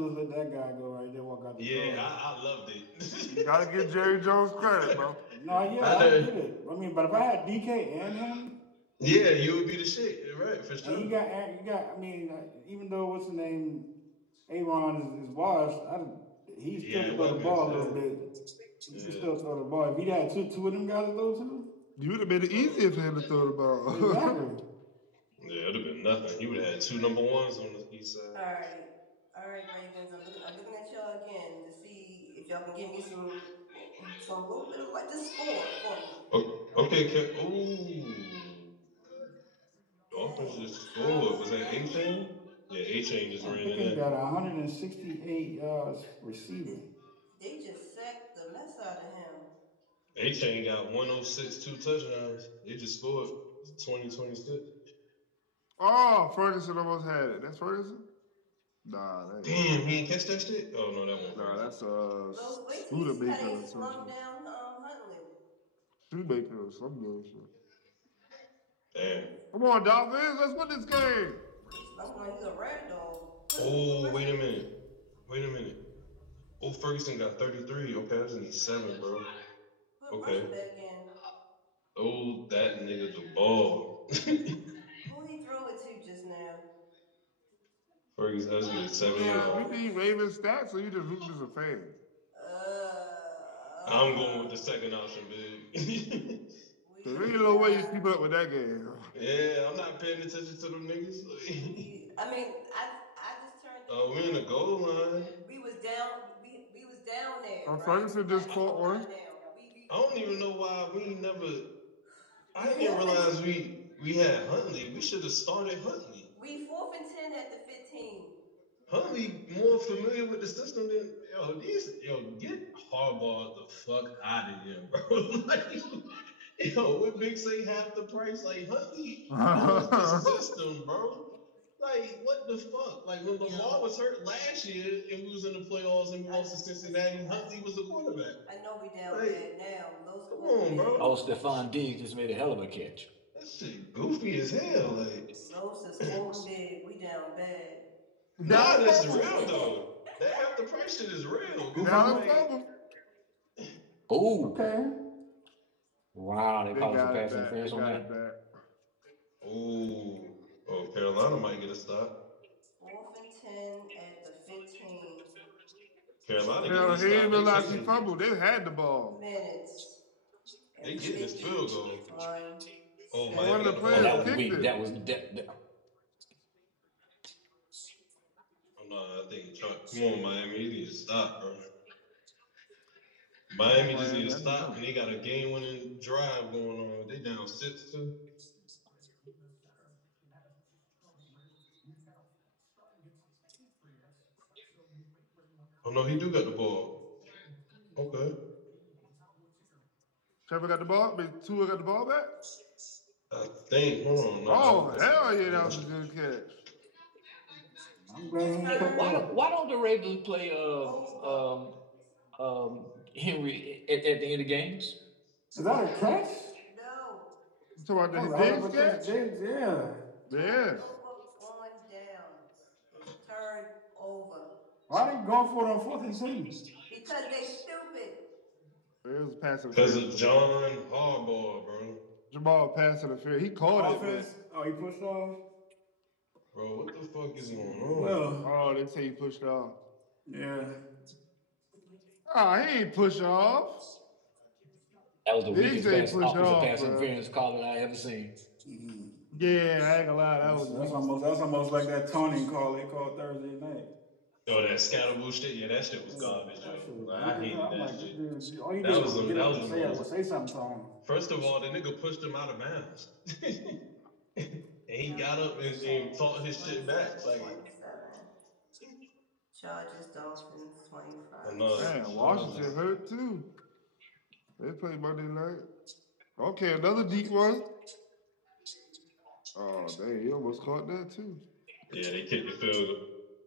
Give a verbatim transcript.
Let that guy go right there, walk out the yeah, door. Yeah, I, I loved it. You gotta get Jerry Jones credit, bro. No, yeah, I, I get it. I mean, but if I had D K and him, yeah, you would be the shit, right? For sure. And you got, you got. I mean, even though what's the name, Aaron is, is washed. I, he still yeah, throw the ball a little bit. He yeah. still throw the ball. If he had two, two of them guys to throw to, you would have made it easier for him to throw the ball. Exactly. Yeah, it would have been nothing. You would have had two number ones on the east side. All right. All right, Ravens, I'm looking, I'm looking at y'all again to see if y'all can give me some, some little bit of like the score for me. Oh, okay, Ke- ooh. Dolphins just scored. Was that A-Chain? Yeah, A-Chain just ran in. I think they got one hundred sixty-eight yards receiving. They just sacked the mess out of him. A-Chain got one oh six, two touchdowns. They just scored twenty twenty-six. Oh, Ferguson almost had it. That's Ferguson? Nah, that damn, he ain't catch that shit? Oh, no, that won't. Nah, that's uh, Studebaker or something. Down, um, Studebaker or some bullshit. Damn. Come on, Dolphins, let's win this game. I'm like, he's a rag doll. Oh, wait a minute. Wait a minute. Oh, Ferguson got thirty-three. Okay, I just need seven, bro. Okay. Oh, that nigga the ball. Who he throw it to just now? Ferguson has me at seven. Yeah, we need Ravens stats, so you just root as a fan. Uh, I'm going with the second option, big. There's really no way you keep up with that game. Yeah, I'm not paying attention to them niggas. I mean, I I just turned. Oh, we in the goal line. We was down. We we was down there. Oh, right? Ferguson just caught one. I don't even know why we never. I didn't even realize we we had Huntley. We should have started Huntley. We fourth and ten at the fifteen. Huntley more familiar with the system than yo. These yo get Harbaugh the fuck out of here, bro. Like, yo, what Big say half the price? Like Huntley knows the system, bro. Like what the fuck? Like when Lamar was hurt last year and we was in the playoffs and we lost to Cincinnati, Huntley was the quarterback. I know we down like, bad now. Those come on, bro. Oh, Stephon Diggs just made a hell of a catch. That shit goofy as hell. Like Los is so big. We down bad. Nah, that's real though. That half the price shit is real. Nah, like, oh, okay. Wow, they, they called some pass interference on that. Ooh. Oh, Carolina might get a stop. Fourth and ten at the fifteen. Carolina get a stop. He didn't realize he fumbled. They had the ball. Minutes. They get this field goal. Oh, my God. The players that was weak. That was that. that. Oh, no, I think he tried. Come on, Miami. You need to stop, bro. Miami just need to stop, and they got a game-winning drive going on. They down six, too. Oh, no, he do got the ball. Okay. Trevor got the ball? Tua got the ball back? I think. Hold on. No, oh, hell yeah, that was a good catch. Why don't, why don't the Ravens play uh, um, um, Henry at, at the end of games? Is that a catch? No. You talking about the Diggs catch? Yeah. Yeah. Turn over. Why are they going for it on fourth and ten? Because they stupid. It was passing. Because of John Harbaugh, bro. Jamal passing the fair. He called Offense. it, man. Oh, he pushed off? Bro, what the fuck is going on? Well, oh, they say he pushed off. Yeah. Oh, he ain't pushed off. That was the weakest pass, offensive pass interference call that I ever seen. Mm-hmm. Yeah, I ain't gonna lie. That was that's almost that's almost like that taunting call they called Thursday night. Oh, that scatterboo shit? Yeah, that shit was garbage, yo. Like, I hated that like, shit. Dude, all you that was a, that was say, was say something to him. First of all, the nigga pushed him out of bounds. And he got up and, and fought his shit back. Like, Chargers, Dolphins, twenty-five. Man, Washington hurt too. They played Monday night. Okay, another deep one. Oh, dang, he almost caught that too. Yeah, they kicked the field goal.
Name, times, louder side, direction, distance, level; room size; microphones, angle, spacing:
voice 1, 0.0-2.1 5.4-8.5 10.8-13.8 14.5-16.1 16.5-18.2 18.9-21.7 23.9-24.5 43.4-46.8 109.4-109.9 151.7-152.2 154.4-155.0 194.9-195.0 197.5-197.6 197.9-198.0 205.1-205.2 208.1-209.2 215.6-216.5 218.1-220.0 224.9-226.5 233.7-234.3 234.5-235.3 237.5-238.4 240.3-240.8 241.9-242.0 248.6-249.4 250.4-253.9 256.1-260.9, equal, 10° right, 2.3 m, -32 dB
voice 2, 1.6-4.1 4.8-5.0 5.5-6.3 8.0-8.4 9.0-11.1 16.7-17.9 18.9-19.3 22.5-22.8 23.2-23.3 25.4-28.4 29.6-29.8 30.3-30.5 33.3-33.4 33.7-34.3 35.3-36.0 36.3-38.7 39.0-39.4 40.1-42.3 42.7-44.0 50.2-53.3 53.8-54.6 59.4-61.7 68.3-68.5 68.9-69.3 73.6-74.6 75.3-75.7 76.6-79.6 80.1-80.5 81.2-81.3 82.0-85.1 88.2-89.7 91.2-91.3 93.9-96.6 97.1-97.3 99.1-101.9 103.9-105.3 108.5-108.6 109.9-111.7 112.3-113.7 114.0-116.2 118.9-129.2 129.5-131.2 131.8-138.3 139.1-139.4 140.3-141.3 143.3-145.2 146.0-146.2 148.4-149.8 150.2-152.4 153.6-153.8 159.4-160.3 160.7-162.1 166.3-167.9 170.8-172.0 173.1-174.2 178.8-181.6 183.5-188.1 195.8-196.9 197.3-197.5 198.0-198.3 203.3-205.8 207.0-208.6 215.9-216.0 222.9-223.2 229.7-232.0 236.5-238.1 254.5-258.1 258.8-260.0 261.1-263.8 264.4-264.5 264.9-267.5 268.8-268.9 271.4-273.0 281.9-282.9, left 3 dB, 65° left, 2.3 m, -32 dB
voice 3, 3.3-5.1 22.0-24.4 55.8-58.0 58.9-59.7 61.4-62.3 62.9-63.9 66.1-67.5 69.5-71.4 89.0-91.9 97.0-99.1 107.7-109.0 129.3-130.4 148.4-149.3 151.8-152.6 156.7-158.3 166.7-169.2 173.3-174.6 183.8-184.8 200.5-202.3 204.5-206.5 215.6-215.7 217.9-219.0 220.3-220.8 229.0-230.4 232.3-234.3 238.4-239.7 242.3-243.7 245.5-247.1 249.3-250.9 271.8-273.4 274.6-275.6 276.4-277.6 279.6-281.4, left 5 dB, 85° left, 0.7 m, -28 dB
voice 4, 28.3-28.9 29.3-36.2 40.1-40.7 40.9-42.2 46.6-46.8 47.4-49.5 62.3-65.3 69.1-69.3 71.7-73.2 73.5-74.1 80.0-81.1 85.0-86.6 89.2-89.8 92.3-94.5 96.8-98.0 101.5-102.9 103.2-104.5 105.4-109.7 112.1-113.2 116.3-118.3 133.4-133.8 136.3-136.5 136.8-137.5 138.5-141.0 145.3-147.8 149.3-149.7 150.1-150.7 151.6-152.2 162.8-165.3 166.3-167.2 169.1-170.0 170.7-171.6 172.1-172.6 173.3-173.7 208.6-209.2 210.8-211.5 215.8-216.1 216.7-217.3 218.4-218.5 219.6-219.7 220.3-222.4 222.9-223.7 224.0-224.5 226.9-228.1 265.0-268.3 269.5-272.1 276.6-276.7 278.5-278.9 281.9-282.0, right 1 dB, 60° right, 5.5 m, -41 dB
sound 1, 70.5-76.9, left 3 dB, 20° left, 3.4 m, -46 dB
voice 5, 141.0-143.1 145.3-145.5 146.3-146.4 152.9-153.0 154.1-154.6 156.1-158.0 164.7-164.8 165.4-165.5 166.4-166.5 170.5-170.6 171.0-171.1 171.7-171.8 173.0-173.1 173.9-175.5 177.2-177.3 177.7-177.9 179.0-179.1 179.6-180.0 194.6-194.7 202.4-203.0 208.7-210.9 211.2-211.7 212.4-212.8 213.1-214.9 215.5-215.6 226.2-227.0 237.4-237.5 245.3-248.3 258.4-258.5 265.7-265.8 271.7-271.9 278.7-278.8 279.3-279.4 279.8-280.0 281.7-281.8, right 1 dB, 30° right, 1.2 m, -32 dB
29.5 x 10.5 x 2.4 m
head